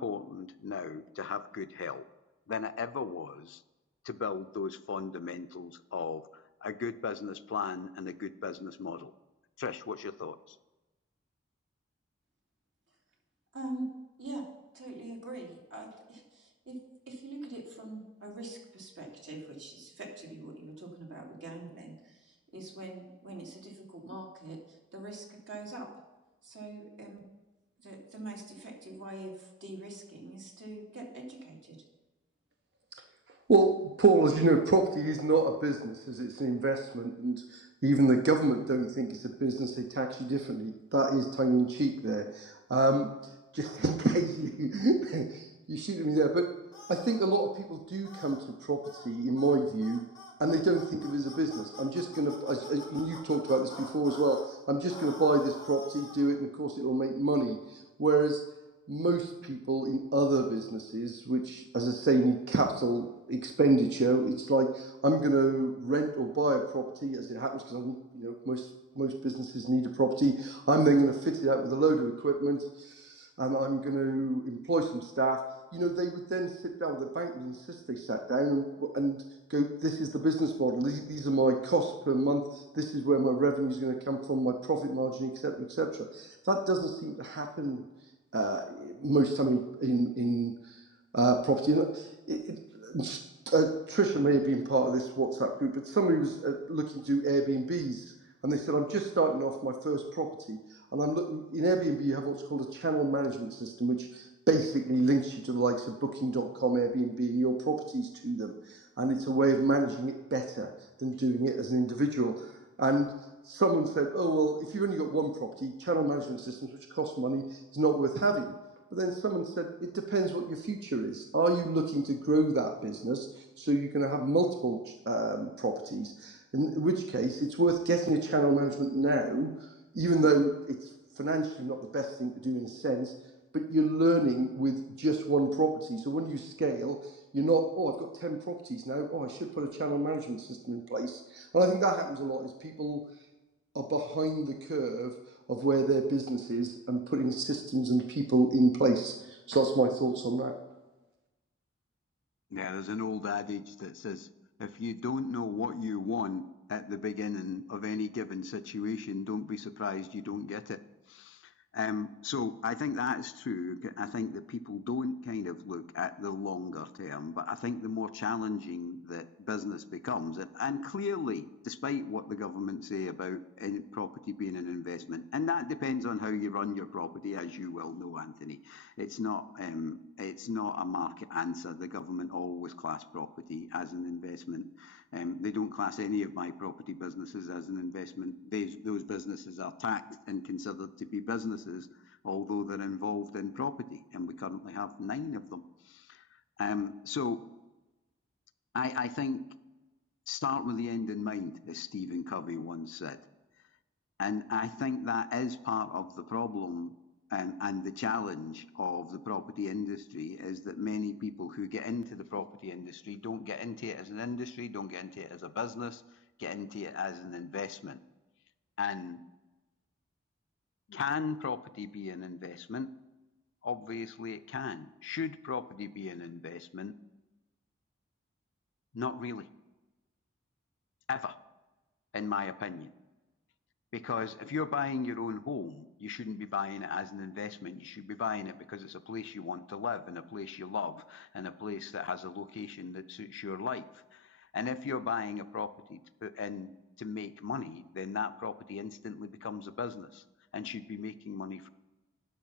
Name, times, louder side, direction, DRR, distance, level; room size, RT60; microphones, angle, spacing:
voice 1, 0.0-2.0 2.5-3.6 4.1-9.1 9.6-10.6 152.5-154.3 154.6-160.8 161.1-191.9 192.2-196.2 196.6-197.4 198.7-199.4 200.3-203.2 204.2-206.9 207.3-216.0 216.4-218.0 218.8-219.2 220.9-222.9 223.6-226.9 228.9-229.4 231.1-231.4 232.1-232.9 233.9-243.8 244.1-244.3 244.5-246.7 247.0-250.2 250.5-251.7, left 5 dB, 80° left, 14 dB, 0.5 m, -36 dB
voice 2, 13.5-13.9 14.2-14.5 14.7-25.9 26.4-27.3 27.8-31.8, right 2 dB, 85° right, -1 dB, 2.6 m, -44 dB
voice 3, 33.5-43.1 43.5-46.4 46.9-50.0 50.4-58.4 58.9-68.7 69.0-75.4 75.7-79.2 79.5-87.8 88.3-90.8 91.1-93.2 93.5-98.0 98.4-110.7 111.0-112.5 112.8-113.1 113.4-118.5 118.9-129.7 129.9-130.9 131.2-133.1 133.5-143.0 143.7-145.1 145.5-150.5, right 2 dB, 60° right, 5 dB, 0.6 m, -28 dB
sound 1, 46.7-47.3 48.0-48.4 48.8-49.1 49.4-49.6 49.8-54.4 54.9-56.4, left 2 dB, 20° left, 3.4 m, -46 dB
12.0 x 5.4 x 5.7 m, 1.1 s
head